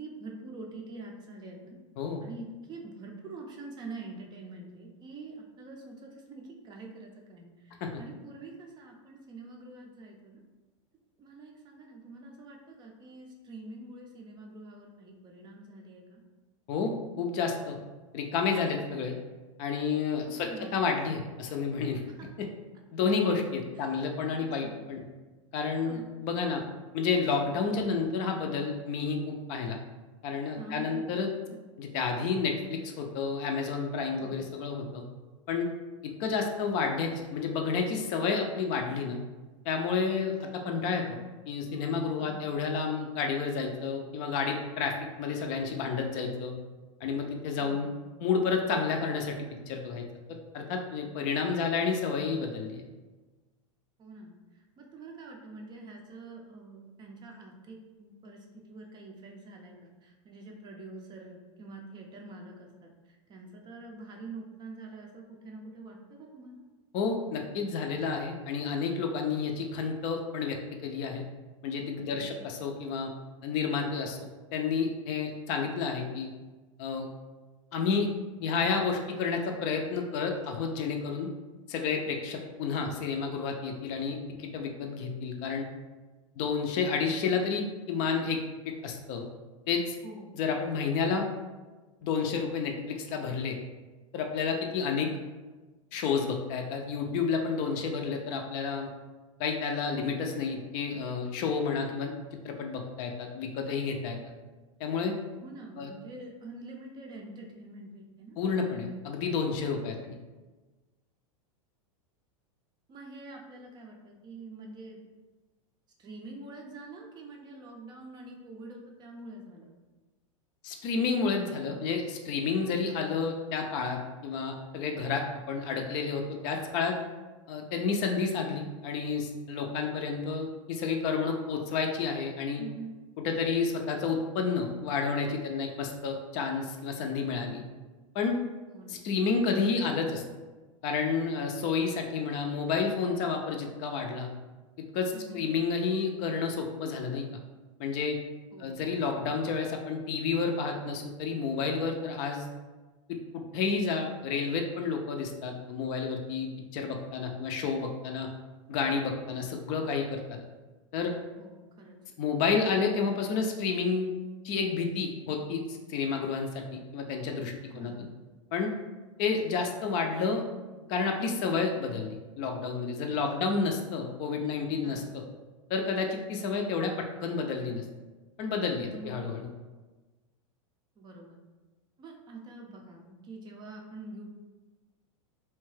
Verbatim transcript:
भरपूर OTT apps आले आहेत ना हो. आणि इतके भरपूर ऑप्शन्स आहे ना एंटरटेनमेंटचे, की आपल्याला सुचतच नाही की काय करायचं काय? आणि पूर्वी कसं आपण सिनेमागृहात जायचो ना, मला एक सांगा ना, तुम्हाला असं वाटतं का की स्ट्रीमिंगमुळे सिनेमागृहावर काही परिणाम झाले आहे का? हो, खूप जास्त. रिकामे झालेत सगळे आणि स्वच्छता हं. वाढली आहे, असं मी म्हणेन. दोन्ही गोष्टी आहेत, चांगलं पण आणि वाईट अच्छा. पण. कारण हां. बघा ना, म्हणजे लॉकडाऊनच्या नंतर हा बदल मीही खूप पाहिला. कारण हां. त्यानंतरच म्हणजे त्याआधी Netflix होतं, Amazon Prime वगैरे हो. सगळं होतं. पण इतकं जास्त वाढण्याची म्हणजे बघण्याची सवय आपली वाढली ना, त्यामुळे आता कंटाळा येतो, की सिनेमागृहात एवढ्या लांब गाडीवर जायचं किंवा गाडीत ट्रॅफिकमध्ये सगळ्यांशी भांडत जायचं आणि मग तिथे जाऊन मूड परत चांगला करण्यासाठी पिक्चर बघायचा. तर अर्थात म्हणजे परिणाम झाला आणि सवयही बदलली आहे. हो ना. मग तुम्हाला काय वाटतं म्हणजे ह्याचं अ, त्यांच्या आर्थिक परिस्थितीवर काही इफेक्ट झालाय का? म्हणजे जे प्रोड्युसर किंवा थिएटर मालक असतात, त्यांचं तर भारी नुकसान झालंय असं कुठे ना कुठे वाटतं का तुम्हाला? हो, नक्कीच झालेलं आहे आणि अनेक लोकांनी याची खंत पण व्यक्त केली आहे. म्हणजे दिग्दर्शक अच्छा. असो किंवा निर्माते असो, त्यांनी हे सांगितलं आहे, की अ, आम्ही ह्या-ह्या गोष्टी करण्याचा प्रयत्न करत आहोत, जेणेकरून सगळे प्रेक्षक पुन्हा सिनेमागृहात येतील आणि तिकीटं विकत घेतील. कारण दोनशे अडीचशे ला तरी किमान एक तिकीट असतं. तेच हो. जर आपण महिन्याला दोनशे रुपये Netflixला भरले, तर आपल्याला किती अनेक शोज बघता येतात. YouTubeला पण दोनशे भरले, तर आपल्याला काही त्याला लिमिटच नाही. इतके अ, शो म्हणा किंवा चित्रपट बघता येतात, विकतही घेता येतात. त्यामुळे हो ना, अ म्हणजे अनलिमिटेड एंटरटेनमेंट भेटते ना? पूर्णपणे, अगदी दोनशे रुपयात आणि. मग हे आपल्याला काय वाटतं, की म्हणजे स्ट्रीमिंगमुळेच झालं, की म्हणजे लॉकडाऊन आणि कोव्हिड होतं त्यामुळे झालं? स्ट्रीमिंगमुळेच झालं. म्हणजे स्ट्रीमिंग जरी आलं त्या काळात किंवा सगळे घरात आपण अडकलेले होतो, त्याच काळात अ, त्यांनी संधी साधली आणि स लोकांपर्यंत ही सगळी करमणूक पोहोचवायची आहे आणि हं, हं. कुठेतरी स्वतःचं उत्पन्न वाढवण्याची त्यांना एक मस्त चान्स किंवा संधी मिळाली. पण हो ना. स्ट्रीमिंग कधीही आलंच असतं. कारण अ, सोयीसाठी म्हणा, मोबाईल फोनचा वापर जितका वाढला, तितकंच हं, हं. स्ट्रीमिंगही करणं सोपं झालं, नाही का? म्हणजे अ, हो. जरी लॉकडाऊनच्या वेळेस आपण टीव्हीवर पाहत नसू, तरी मोबाईलवर तर आज की कुठेही जा, रेल्वेत पण लोकं दिसतात, मोबाईलवरती पिक्चर बघताना किंवा शो बघताना, गाणी बघताना, सगळं काही करतात. तर हो, खरंच. मोबाईल आले तेव्हापासूनच स्ट्रीमिंगची एक भीती होतीच सिनेमागृहांसाठी किंवा त्यांच्या दृष्टिकोनातून. हं. पण ते जास्त वाढलं, कारण आपली सवय बदलली लॉकडाऊनमध्ये. जर लॉकडाऊन नसतं, कोव्हिड नाईन्टीन हां. नसतं, तर कदाचित ती सवय तेवढ्या पटकन बदलली नसती. पण बदलली आहे ती हो. हळू-हळू. बरोबर. मग आता बघा, की जेव्हा आपण यू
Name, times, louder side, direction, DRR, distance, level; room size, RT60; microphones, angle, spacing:
voice 1, 0.0-1.8 2.2-10.4 11.2-16.2 20.2-20.7 22.1-22.3 23.7-24.0 24.3-24.8 25.8-26.1 30.5-31.6 34.2-34.4 42.2-42.5 54.0-66.6 72.1-72.4 90.0-90.4 105.4-108.4 112.9-115.0 116.0-119.8 132.6-132.9 138.7-139.1 145.1-145.5 148.5-148.9 161.4-162.0 167.7-168.0 173.1-173.6 174.8-175.0 178.9-179.3 181.0-181.4 182.0-184.3, right 2 dB, 25° right, 1 dB, 0.5 m, -46 dB
voice 2, 16.7-17.8 18.1-19.1 19.6-22.0 22.4-22.5 22.9-25.0 25.5-26.6 26.9-29.8 30.2-31.3 31.8-35.0 35.5-35.7 36.0-39.2 39.7-41.2 41.5-46.5 47.0-47.9 48.2-49.4 49.7-52.8 66.9-71.2 71.6-73.1 73.4-76.3 76.8-77.1 77.7-78.1 78.4-81.3 81.7-85.6 86.4-88.4 88.8-89.3 89.7-89.9 90.3-91.3 92.0-93.6 94.1-95.1 95.9-98.9 99.4-102.1 102.4-104.2 104.8-105.1 105.8-105.9 108.4-110.2 120.6-127.0 127.5-132.6 133.2-137.6 138.1-138.4 138.9-140.2 140.8-144.3 144.9-147.3 147.8-148.2 148.6-152.5 153.1-158.3 158.7-160.4 160.9-161.1 162.2-164.1 164.4-168.1 168.5-168.7 169.2-170.4 170.9-175.2 175.7-177.8 178.4-179.5, left 5 dB, 45° left, 3 dB, 0.4 m, -30 dB
2.7 x 2.2 x 3.1 m, 1.2 s
hypercardioid pair, 115°, 17 cm